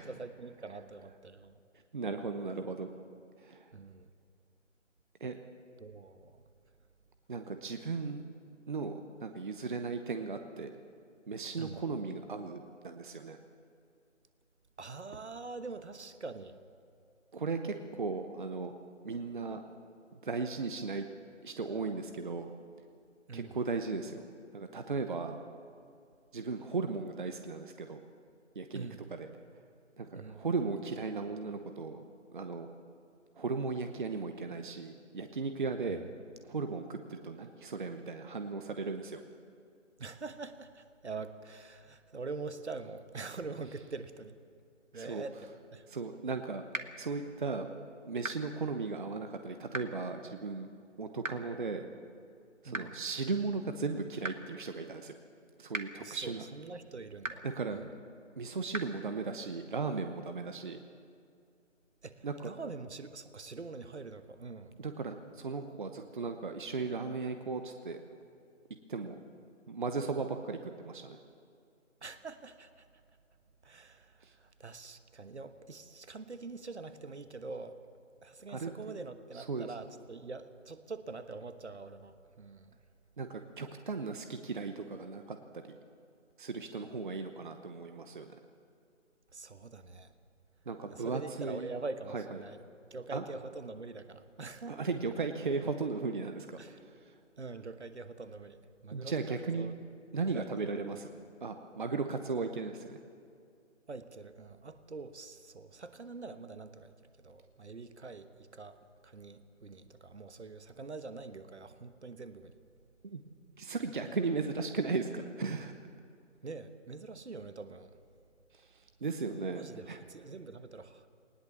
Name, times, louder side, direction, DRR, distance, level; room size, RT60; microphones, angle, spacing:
voice 1, 0.0-1.6 3.7-4.1 5.8-6.4 11.6-11.8 14.8-16.6 23.3-23.6 28.7-29.1 30.1-30.4 35.9-36.0 40.0-44.4 44.9-45.9 52.6-53.0 56.0-57.8 62.0-64.8 72.0-72.8 73.6-77.8 78.2-82.8 89.3-90.1 90.9-94.8 96.6-96.8 97.4-99.7 100.3-100.5 103.9-112.5 116.4-117.9 119.5-121.1, right 3 dB, 60° right, 11 dB, 1.2 m, -45 dB
voice 2, 1.9-2.9 3.4-3.7 5.2-5.4 7.3-8.2 8.7-10.7 11.3-13.4 17.3-18.7 19.0-19.6 20.1-21.1 21.4-22.5 23.3-24.2 24.5-25.4 26.3-28.0 28.5-29.3 30.0-32.0 32.3-32.7 33.4-36.0 36.4-39.2 44.9-45.2 45.9-46.6 47.0-47.7 48.1-50.7 51.0-51.9 52.6-55.2 55.6-56.4 57.4-57.9 58.4-60.8 62.2-62.5 64.8-68.2 68.9-69.2 69.7-71.2 74.2-74.3 78.5-78.7 79.4-79.7 83.2-85.7 86.4-88.4 90.7-91.7 92.1-92.2 93.1-93.2 94.7-97.2 98.9-99.7 100.1-101.1 101.4-103.0 113.0-113.2 113.6-115.7 119.0-120.0, right 4 dB, 40° right, 7 dB, 1.0 m, -36 dB
sound 1, 46.7-46.8 48.2-48.3 49.7-49.8 51.2-51.3 52.7-52.8 54.2-54.3 55.7-55.8 57.2-57.3 58.7-58.8, right 2 dB, 80° right, 1.5 m, -35 dB
19.5 x 18.5 x 7.2 m, 2.3 s
figure-of-eight pair, 150°, 38 cm